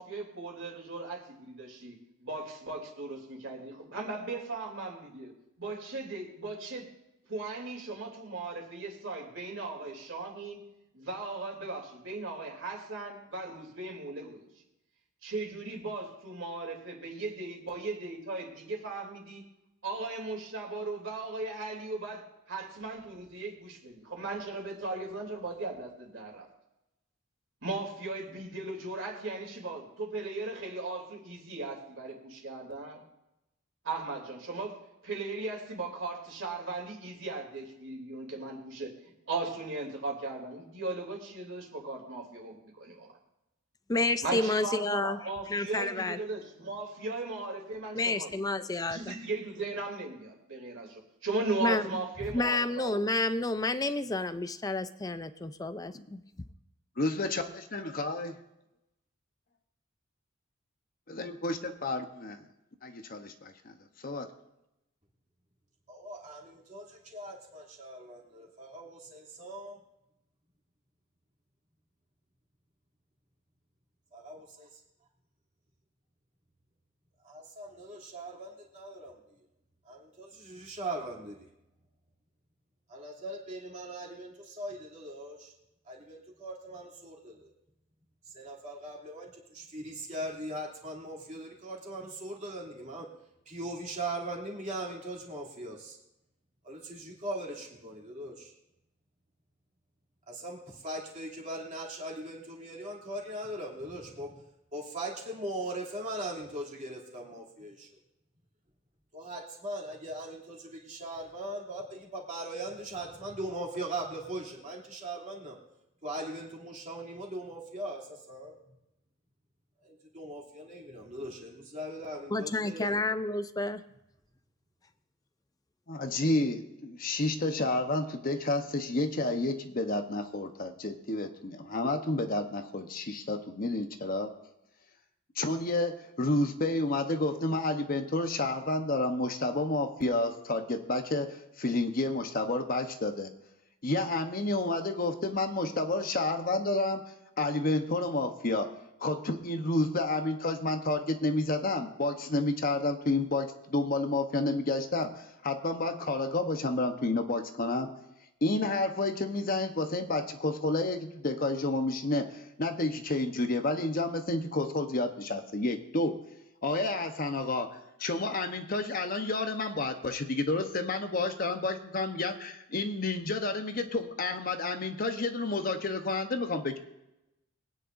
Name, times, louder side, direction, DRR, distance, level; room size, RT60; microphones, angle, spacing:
voice 1, 0.0-5.3 5.6-6.9 7.3-10.6 10.9-14.5 15.2-19.4 19.8-26.5 27.6-33.0 33.8-38.9 39.3-43.1 44.2-48.4 48.9-53.0, right 3 dB, 60° right, 0 dB, 3.0 m, -37 dB
voice 2, 43.9-45.2 45.5-46.2 47.9-49.1 51.6-51.8 52.3-56.2 122.3-123.8, left 2 dB, 15° left, 12 dB, 0.5 m, -30 dB
voice 3, 57.0-57.4 57.7-58.4 61.1-62.4 62.8-63.7 64.0-64.3 125.9-134.3 135.4-143.3 143.8-147.0 147.4-148.7 149.0-157.9 158.4-166.2 166.6-176.8, left 2 dB, 40° left, 7 dB, 0.9 m, -30 dB
voice 4, 65.9-69.8 74.1-74.8 77.2-79.2 79.8-81.4 82.9-85.5 85.9-87.5 88.3-93.1 93.5-96.0 96.6-98.5 100.3-104.4 104.7-107.9 109.1-115.6 116.0-118.6 119.8-123.0, right 1 dB, 35° right, -2 dB, 2.8 m, -40 dB
23.0 x 9.9 x 2.6 m, 0.89 s
head